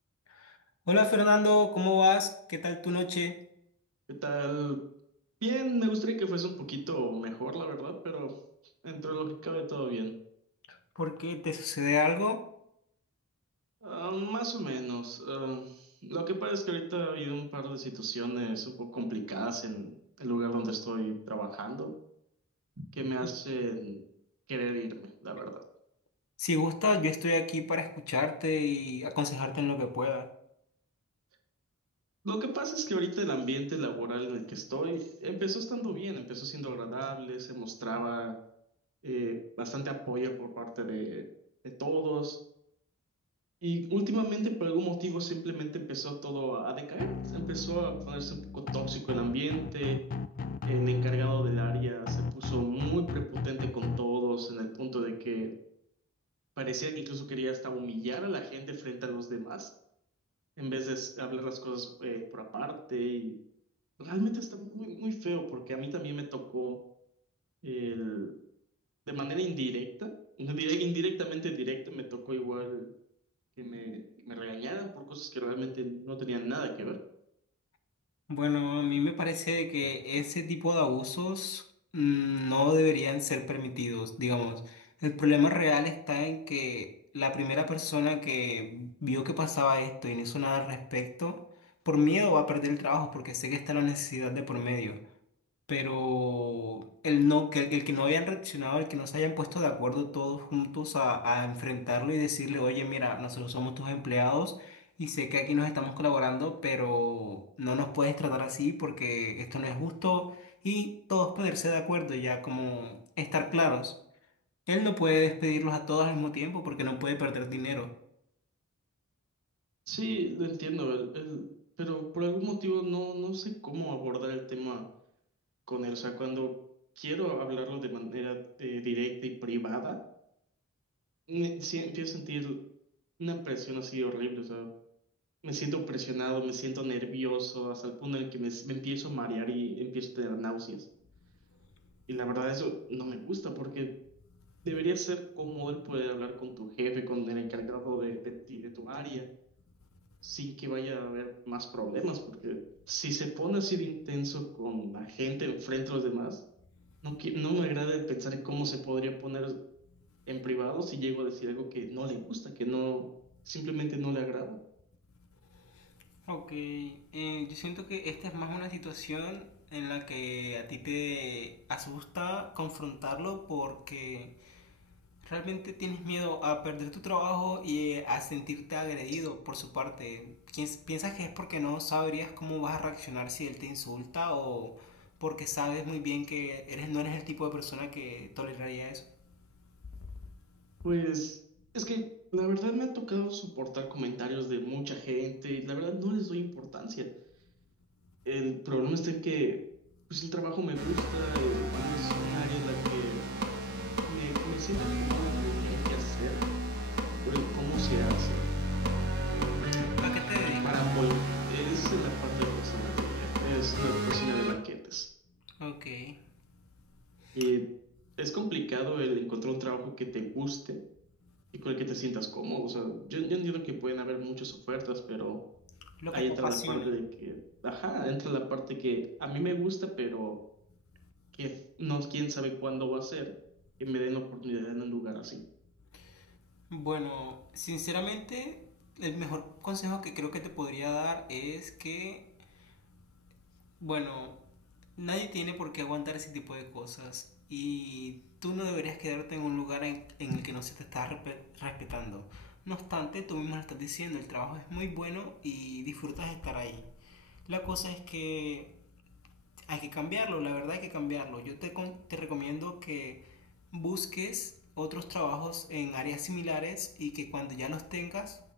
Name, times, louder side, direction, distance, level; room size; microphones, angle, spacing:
voice 1, 0.9-3.4 10.7-12.4 23.2-23.3 26.4-30.3 78.3-81.6 81.9-91.4 91.9-95.0 95.7-113.9 114.7-117.9 165.7-165.9 166.3-169.5 169.7-174.6 175.3-189.1 209.7-210.6 215.6-216.2 217.2-217.4 226.0-226.9 235.9-236.2 236.7-238.6 239.0-242.2 243.8-244.4 245.0-247.2 247.5-258.7 259.7-263.2 263.7-264.5 264.8-268.4, left 4 dB, 80° left, 0.8 m, -32 dB
voice 2, 4.1-4.8 5.4-8.4 8.8-10.1 13.8-21.9 22.8-24.0 24.5-25.6 32.2-38.3 39.0-41.3 41.8-42.4 43.6-50.0 50.6-55.5 56.6-59.7 60.6-63.3 64.0-66.8 67.6-68.3 69.1-70.1 70.4-72.9 73.6-77.0 119.9-121.5 121.8-124.8 125.7-126.5 127.0-130.0 131.3-132.6 133.2-134.7 135.4-140.8 142.1-143.9 144.6-149.2 150.2-152.6 152.9-156.4 157.0-159.6 160.3-163.1 163.5-164.6 190.8-191.4 191.7-192.0 192.3-197.1 198.2-199.6 200.1-203.2 204.1-206.4 207.2-208.4 210.6-211.2 211.5-215.1 217.3-217.6 218.2-220.8 221.6-225.4 226.1-227.4 227.6-230.4 231.4-233.3 233.8-235.4, right 2 dB, 90° right, 1.2 m, -34 dB
sound 1, 47.0-54.0, left 4 dB, 40° left, 0.3 m, -34 dB
sound 2, 200.7-214.5, right 1 dB, 50° right, 1.2 m, -32 dB
7.9 x 5.9 x 3.8 m
head